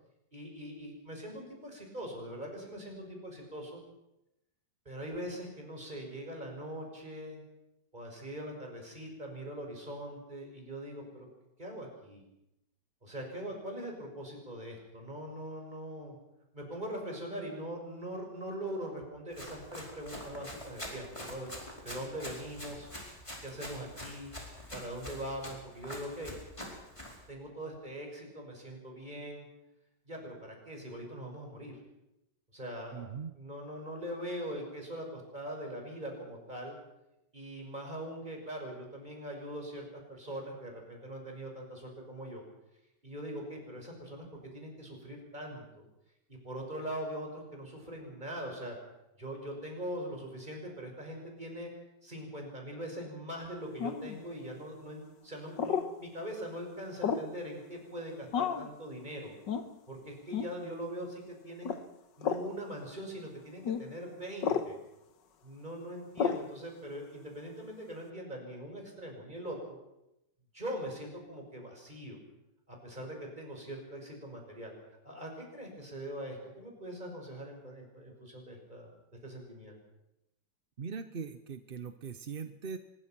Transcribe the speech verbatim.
Y, y, y me siento un tipo exitoso, de verdad que sí me siento un tipo exitoso, pero hay veces que no sé, llega la noche o así en la tardecita, miro el horizonte y yo digo, pero ¿qué hago aquí? O sea, ¿qué hago? ¿Cuál es el propósito de esto? No, no, no. Me pongo a reflexionar y no, no, no logro responder esas tres preguntas básicas de siempre, ¿no? ¿De dónde venimos? ¿Qué hacemos aquí? ¿Para dónde vamos? Porque yo digo, ok, tengo todo este éxito, me siento bien, ya, pero ¿para qué? Si igualito nos vamos a morir. O sea, Ujú. no, no, no le veo el queso a la tostada de la vida como tal, y más aún que, claro, yo también ayudo a ciertas personas que de repente no han tenido tanta suerte como yo, y yo digo, ok, pero esas personas, ¿por qué tienen que sufrir tanto? Y por otro lado veo otros que no sufren nada, o sea, yo, yo tengo lo suficiente, pero esta gente tiene cincuenta mil veces más de lo que yo tengo y ya no, no en- o sea, no, no- mi cabeza no alcanza a entender en qué pueden gastar tanto dinero, porque es que ya yo lo veo así que tienen no una mansión, sino que tienen que tener veinte. No, no entiendo, entonces, pero independientemente de que no entiendan ni en un extremo ni el otro, yo me siento como que vacío, a pesar de que tengo cierto éxito material. ¿A, a qué crees que se deba esto? ¿Qué me puedes aconsejar en, en- en función de, esta, de este sentimiento? Mira que, que, que lo que sientes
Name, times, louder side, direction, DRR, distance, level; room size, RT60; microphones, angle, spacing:
voice 1, 0.3-3.8 4.8-7.4 7.9-11.3 11.6-12.2 13.0-16.2 16.5-21.5 21.8-22.9 23.4-24.3 24.7-26.3 27.3-29.5 30.1-31.7 32.5-36.8 37.3-42.4 43.0-44.2 44.5-45.8 46.3-48.8 49.1-51.7 52.0-59.3 59.9-61.8 62.2-64.8 65.4-69.8 70.5-72.2 72.7-74.7 75.0-78.9 79.2-79.8, equal, 25° right, 1 dB, 6.3 m, -42 dB
Run, 19.3-27.2, left 1 dB, 15° left, 4.7 m, -45 dB
voice 2, 32.9-33.3 80.8-82.8, right 6 dB, 45° right, 10 dB, 0.8 m, -40 dB
sound 1, 53.8-54.2 55.6-55.9 57.0-57.3 58.3-58.7 59.5-59.7 60.3-60.5 61.6-61.8 62.2-62.5 63.6-63.8 64.4-64.7 66.2-66.5, left 7 dB, 80° left, 2.0 m, -31 dB
24.5 x 22.0 x 6.0 m, 0.88 s
omnidirectional pair, 1.9 m